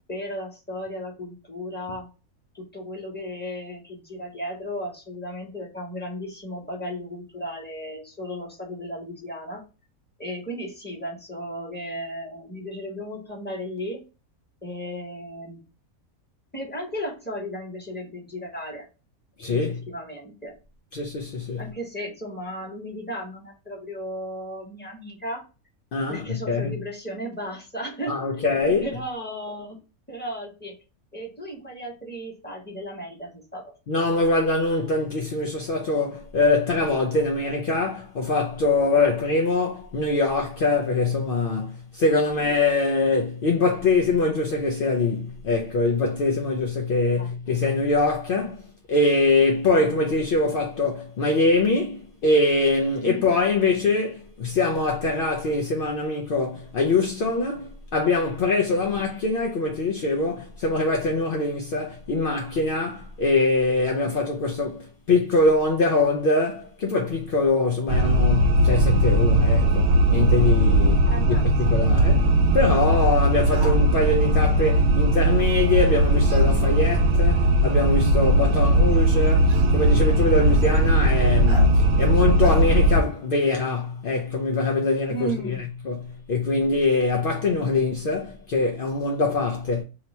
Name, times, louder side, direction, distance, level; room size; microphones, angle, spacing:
voice 1, 0.1-2.1 2.5-9.6 10.2-14.0 14.6-15.6 16.5-18.8 19.5-19.6 19.9-20.5 21.6-25.4 26.1-29.8 30.1-30.7 31.1-33.6 42.4-42.5 47.2-47.3 53.0-53.3 71.1-71.8 78.6-78.7 85.1-85.6, equal, 5° left, 1.2 m, -35 dB
voice 2, 19.4-19.8 20.9-21.6 25.9-26.7 28.1-28.9 33.9-89.8, left 3 dB, 65° left, 0.5 m, -23 dB
sound 1, 67.9-83.0, right 1 dB, 75° right, 1.1 m, -19 dB
Extreme Pain Shout, 73.5-73.8 76.3-76.5 77.8-77.9 79.5-79.7 81.5-81.7 82.4-82.6, right 1 dB, 40° right, 0.4 m, -37 dB
2.9 x 2.8 x 4.1 m
omnidirectional pair, 1.5 m